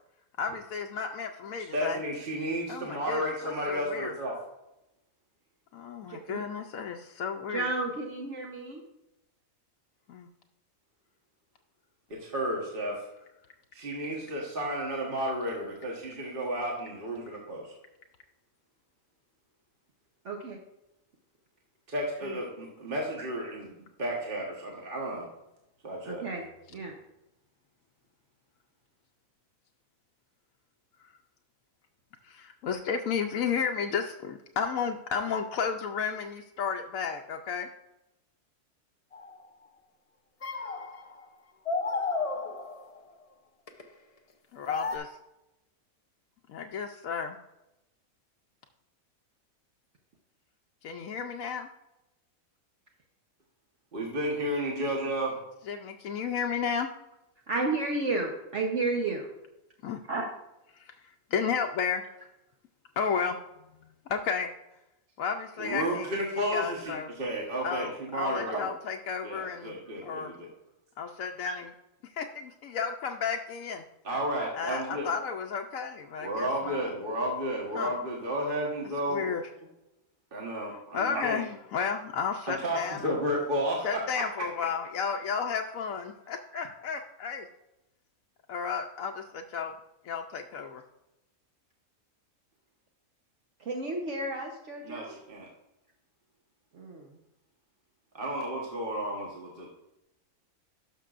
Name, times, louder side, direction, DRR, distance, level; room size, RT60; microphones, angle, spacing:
voice 1, 0.4-2.0 2.7-4.1 5.7-7.7 10.1-10.3 32.2-37.7 44.5-45.2 46.5-47.4 50.8-51.7 55.7-56.9 59.8-60.0 60.7-62.0 63.0-63.4 64.1-64.5 65.2-67.1 67.6-70.4 71.0-71.7 72.0-73.8 74.5-76.9 77.7-77.9 79.1-79.4 80.9-83.1 83.8-87.5 88.5-89.7 90.0-90.8, left 6 dB, 70° left, 3 dB, 1.0 m, -33 dB
voice 2, 1.7-4.4 12.1-13.1 13.7-17.7 21.9-23.7 24.0-25.3 25.8-26.2 53.9-55.4 65.6-68.7 69.2-70.5 74.0-75.1 76.2-79.3 80.3-81.4 82.6-83.9 84.1-84.3 94.8-95.5 98.1-99.7, equal, 40° right, -2 dB, 1.4 m, -32 dB
voice 3, 6.1-6.5 7.5-8.8 20.2-20.6 22.2-22.4 23.4-23.5 26.0-26.4 26.7-26.9 57.5-59.3 60.1-60.2 68.5-68.6 71.4-71.5 81.1-81.2 86.5-86.6 93.6-95.1 96.7-97.2, right 3 dB, 55° right, 0 dB, 1.2 m, -32 dB
Funny Souls Scary Variations, 39.1-39.4 40.4-41.3 41.7-43.0 43.7-43.8 44.7-45.0, left 4 dB, 40° left, 0.5 m, -32 dB
12.0 x 6.0 x 2.5 m, 0.91 s
omnidirectional pair, 1.5 m